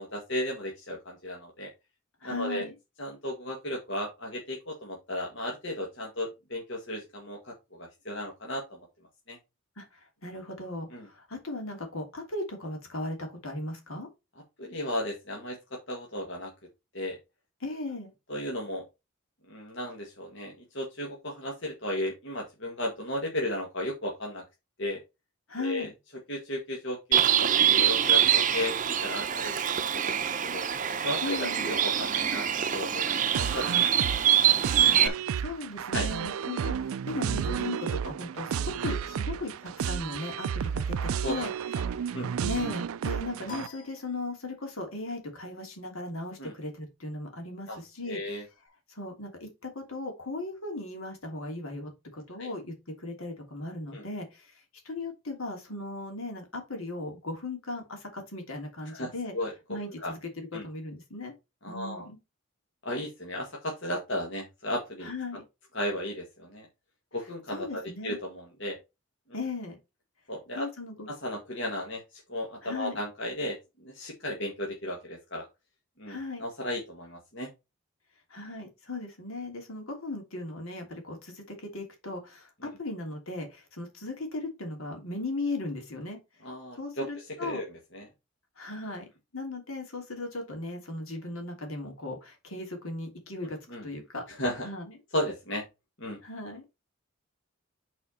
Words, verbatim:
もう惰性でもできちゃう感じなので、なので、はい。ちゃんと語学力は上げていこうと思ったら、まあ、ある程度ちゃんと勉強する時間も確保が必要なのかなと思ってますね。あ、なるほど。うん。あとはなんかこう、アプリとかは使われたことありますか？アプリはですね、あんまり使ったことがなくって、ええ。というのも、うん、なんでしょうね、一応中国語話せるとはいえ、今自分がどのレベルなのかよくわかんなくって、はい。で、初級、中級、上級っていろいろクラス分け聞いたらある程度できると思うんですけど、そのあたりがちょっとよくわかんないなってところで、困ってはいるんですね。あ、そうなんですはい。ね。ほんとに今ね、中国とかほんとすごくすごくたくさんのね、アプリが出てそうなんて、ですよ。うん。ねえ、で、なんかね、それでその、それこそ エーアイ と会話しながら直しうん。てくれてるっていうのもありますあ、し、へえ。そう、なんか言ったことをこういう風に言い回した方がいいわよってことはい。を言ってくれたりとかもあるうん。ので、人によってはそのね、なんかアプリをごふんかん朝活みたいな感じすで、ごい、ごふんかん。毎日続けてるうん。方もいるんですね。うああ。ん。あ、いいっすね。朝活だったらね、そういうアプリつかはい。使えばいいですよね。ごふんかんそうだったらできるですね。と思うんで、うん。ええ。そう、で、あで、その後朝のクリアなね、思考、頭のはい。段階で、ね、しっかり勉強できるわけですから、うん、はい。なおさらいいと思いますね。はい、そうですね。で、そのごふんっていうのをね、やっぱりこう続けていくと、うん。アプリなので、その続けてるっていうのが目に見えるんですよね。ああ、記そうする録してくれるんとですね。はい。うん。なので、そうするとちょっとね、その自分の中でもこう継続に勢いがつくとうんうん。いうか、はい。そうですね。うん。はい。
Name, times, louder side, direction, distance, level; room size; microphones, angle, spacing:
voice 1, 0.0-1.7 2.2-2.7 3.0-8.8 9.3-9.4 10.9-11.1 14.6-16.5 16.9-17.2 18.3-18.8 19.5-24.4 24.8-25.0 25.6-25.9 26.3-29.6 29.9-30.3 30.5-30.7 31.0-32.5 32.7-33.1 33.3-34.2 35.0-35.1 35.9-36.1 36.5-36.6 38.8-38.9 41.0-41.5 41.7-41.8 42.1-42.3 46.4-46.5 47.7-47.8 48.1-48.4 52.4-52.5 53.9-54.0 58.9-59.5 60.0-60.1 60.5-60.6 61.6-62.1 62.9-65.1 65.7-66.7 67.1-68.8 70.3-70.7 71.2-72.0 72.3-75.5 76.0-77.5 86.4-87.7 87.9-88.1 93.7-93.8 94.3-94.7 95.1-95.6 96.0-96.2, left 1 dB, 60° left, 1.8 m, -35 dB
voice 2, 2.2-2.7 9.8-14.1 17.6-18.1 25.5-25.9 31.2-31.7 34.9-35.0 35.4-41.5 41.8-42.1 42.4-48.5 48.9-59.3 59.7-61.3 61.7-62.2 65.0-65.4 67.5-68.2 69.3-69.8 70.5-71.1 72.6-73.0 76.1-76.5 78.3-86.2 86.8-87.6 88.6-89.1 89.3-93.6 93.8-94.2 94.6-95.0 96.2-96.6, left 2 dB, 75° left, 2.9 m, -37 dB
Bird, 27.1-35.1, right 9 dB, 35° right, 0.6 m, -25 dB
sound 1, 33.3-43.7, right 7 dB, 80° right, 0.4 m, -32 dB
sound 2, 43.5-44.8, left 3 dB, 40° left, 2.3 m, -47 dB
8.3 x 4.3 x 4.2 m
head